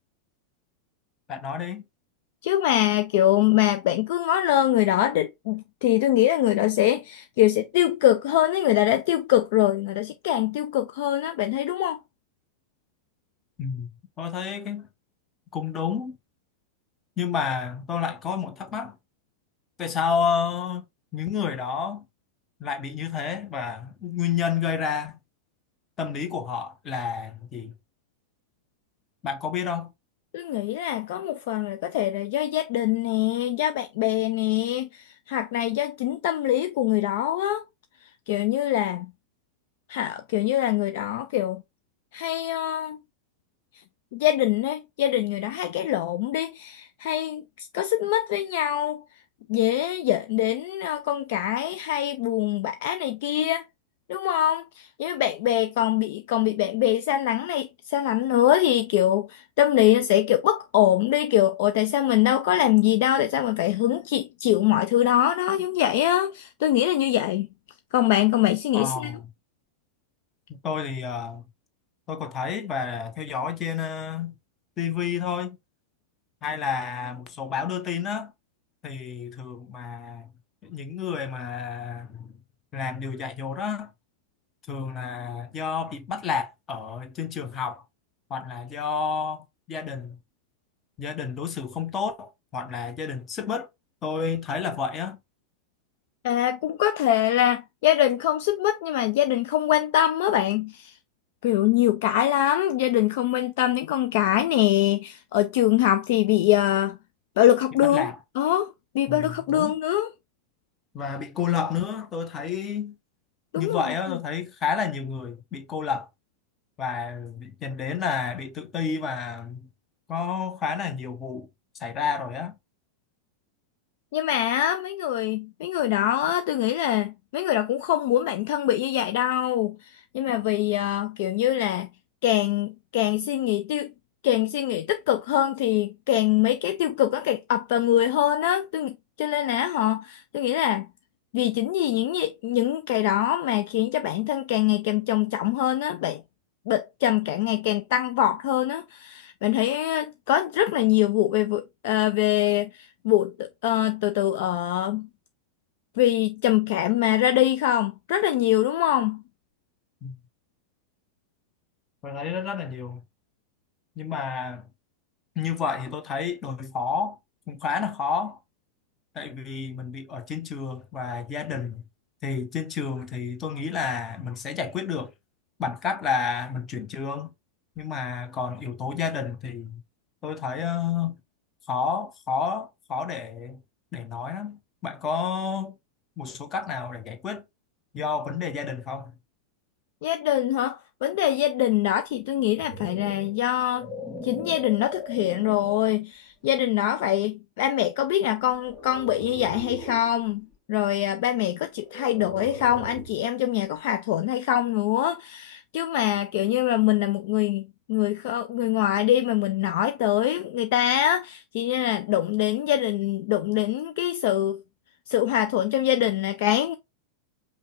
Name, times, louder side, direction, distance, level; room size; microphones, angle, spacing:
voice 1, 1.3-1.8 13.6-13.9 14.2-14.9 15.5-16.2 17.2-19.0 19.8-20.9 21.1-22.1 22.6-25.2 26.0-27.7 29.2-29.9 68.7-69.2 70.5-71.4 72.1-74.4 74.8-75.6 76.4-78.3 78.8-80.3 80.6-82.3 82.7-83.9 84.7-87.8 88.3-90.2 91.0-93.7 94.0-95.2 107.8-108.2 109.1-109.7 110.9-113.0 113.5-116.1 116.8-119.7 120.1-121.5 121.8-122.6 160.0-160.1 162.0-163.0 164.0-164.7 165.4-167.2 167.5-168.4 169.1-171.8 172.2-175.1 175.6-177.3 177.8-179.8 180.2-181.2 181.7-183.6 183.9-185.7 186.2-187.4 187.9-189.1, left 6 dB, 25° left, 0.9 m, -30 dB
voice 2, 2.4-12.0 30.3-37.7 38.3-39.1 39.9-41.6 42.1-43.0 44.1-49.0 49.5-53.6 54.1-67.5 67.9-69.1 96.2-100.9 101.4-107.0 107.4-108.1 108.4-110.1 113.5-113.9 124.1-131.9 132.2-133.9 134.2-140.9 141.3-146.2 146.7-155.1 156.0-159.2 190.0-193.9 194.2-214.6 215.1-216.7, left 13 dB, 50° left, 0.3 m, -23 dB
sound 1, 192.3-195.9 196.5-196.8 198.6-200.1 201.8-203.3, left 3 dB, 5° left, 1.8 m, -39 dB
5.4 x 2.2 x 3.7 m
figure-of-eight pair, 90°, 0 cm